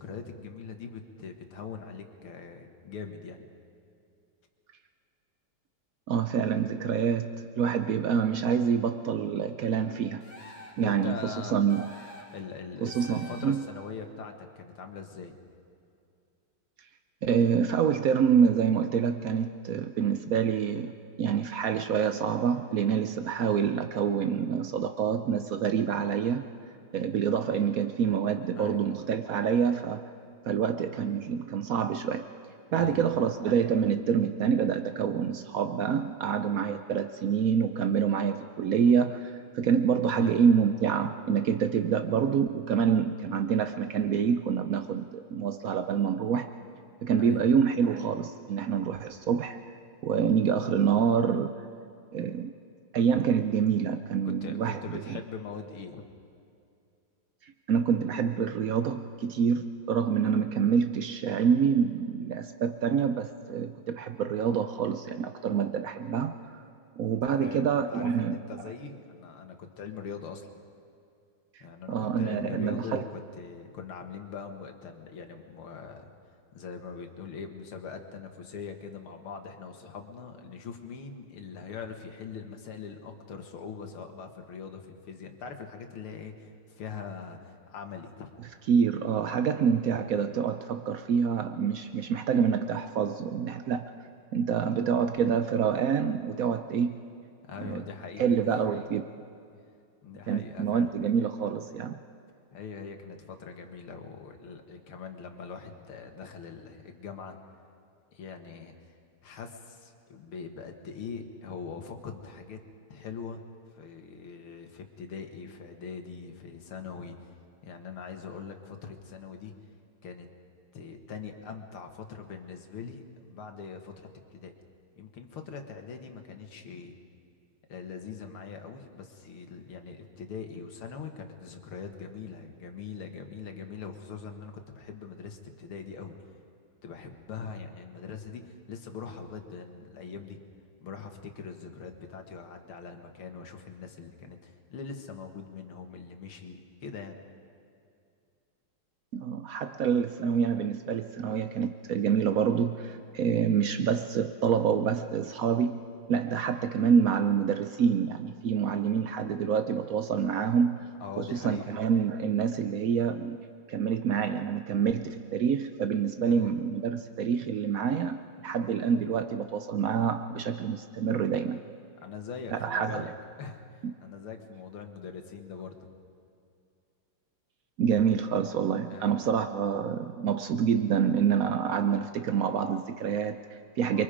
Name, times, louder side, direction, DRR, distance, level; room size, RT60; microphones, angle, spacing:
voice 1, 0.0-3.5 10.8-11.6 12.3-15.4 28.6-28.9 32.8-33.3 40.1-40.4 47.2-47.4 54.3-56.0 67.1-70.5 71.6-76.1 76.5-88.3 97.4-98.7 100.0-100.9 102.5-107.4 108.1-108.8 109.2-112.6 112.9-113.5 113.7-117.2 117.6-119.5 120.0-120.3 120.7-124.5 125.0-126.9 127.7-136.1 136.8-140.4 140.8-147.2 161.0-161.8 166.3-166.5 172.0-173.1 173.4-175.9 178.9-179.1 183.9-184.0, left 6 dB, 75° left, 5 dB, 2.5 m, -42 dB
voice 2, 6.1-10.2 10.8-11.9 12.8-13.6 17.2-20.9 21.2-26.4 26.9-30.1 30.5-32.3 32.7-46.5 47.0-49.6 50.0-51.5 52.1-52.5 52.9-55.2 57.4-66.6 67.0-68.4 71.9-73.0 88.7-93.9 94.3-97.0 97.6-97.8 98.2-99.0 100.3-102.0 149.1-155.8 156.1-160.8 161.2-163.4 163.7-171.6 172.6-173.0 177.8-184.0, right 7 dB, 80° right, 8 dB, 0.7 m, -27 dB
sound 1, 10.2-10.9 11.7-12.4 12.9-13.7, left 1 dB, 20° left, 3.9 m, -47 dB
28.5 x 23.5 x 5.1 m, 2.4 s
omnidirectional pair, 2.4 m